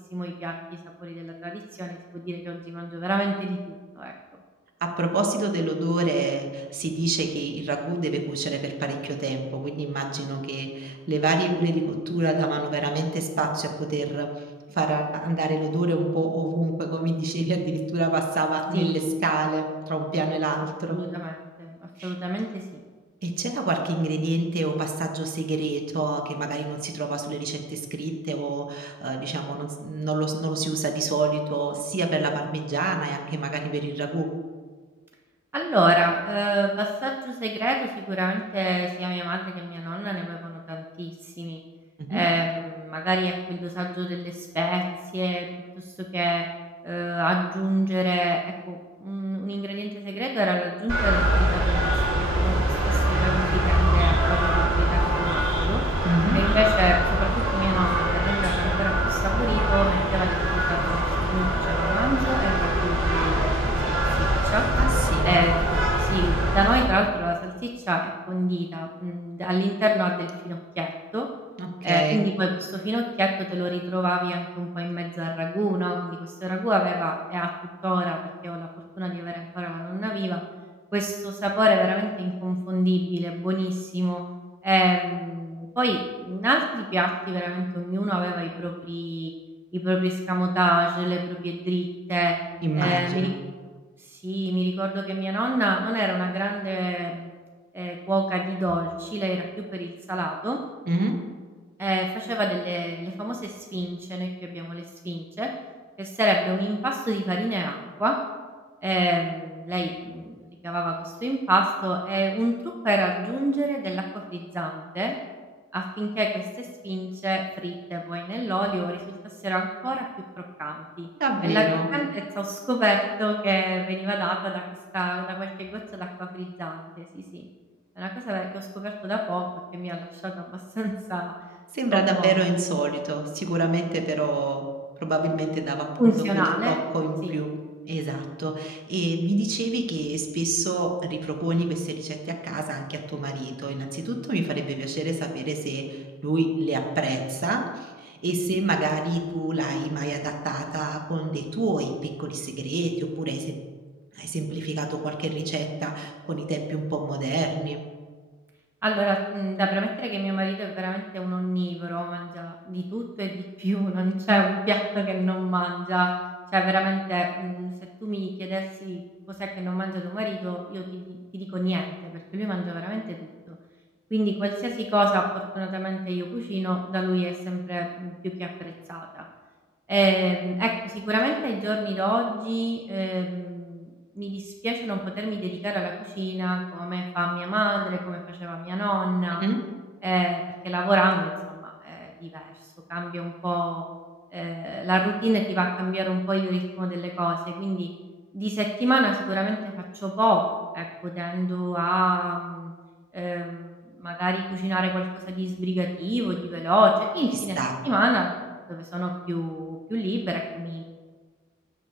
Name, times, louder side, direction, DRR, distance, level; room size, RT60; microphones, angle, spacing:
voice 1, 0.1-0.5 1.0-4.1 18.7-18.9 20.9-21.7 22.0-22.8 35.5-41.6 42.1-44.9 45.1-45.5 45.8-46.5 46.8-55.8 56.3-64.7 65.2-65.7 66.0-71.3 71.8-77.5 77.8-78.7 79.0-80.4 80.9-84.2 84.6-89.3 89.7-92.4 92.8-93.3 94.1-97.3 97.7-100.6 101.8-105.5 106.0-108.2 108.8-110.4 110.6-115.2 115.7-119.1 119.4-120.1 120.4-121.1 121.4-121.6 121.9-124.6 124.9-127.5 128.0-129.5 129.7-131.3 131.9-132.4 136.0-136.7 137.2-137.3 158.8-166.1 166.5-167.7 168.0-169.0 169.3-173.2 173.5-173.6 174.1-179.2 179.9-189.4 190.0-192.5 192.9-193.8 194.3-197.9 198.3-200.4 200.7-202.7 203.1-203.7 204.0-207.6 207.8-208.3 208.7-210.8, right 1 dB, 10° right, 1 dB, 0.3 m, -27 dB
voice 2, 4.8-14.3 14.8-21.0 22.0-22.2 23.2-34.3 42.0-42.2 56.0-56.4 64.7-65.4 71.6-72.2 92.6-93.3 100.9-101.2 121.2-121.9 131.7-134.7 135.0-135.9 136.3-137.5 137.9-153.6 154.2-157.8 164.3-164.4 189.4-189.6 207.6-207.7, right 2 dB, 45° right, 5 dB, 0.6 m, -27 dB
sound 1, 50.9-66.8, right 1 dB, 80° right, 1.9 m, -23 dB
6.5 x 6.3 x 3.1 m, 1.4 s
head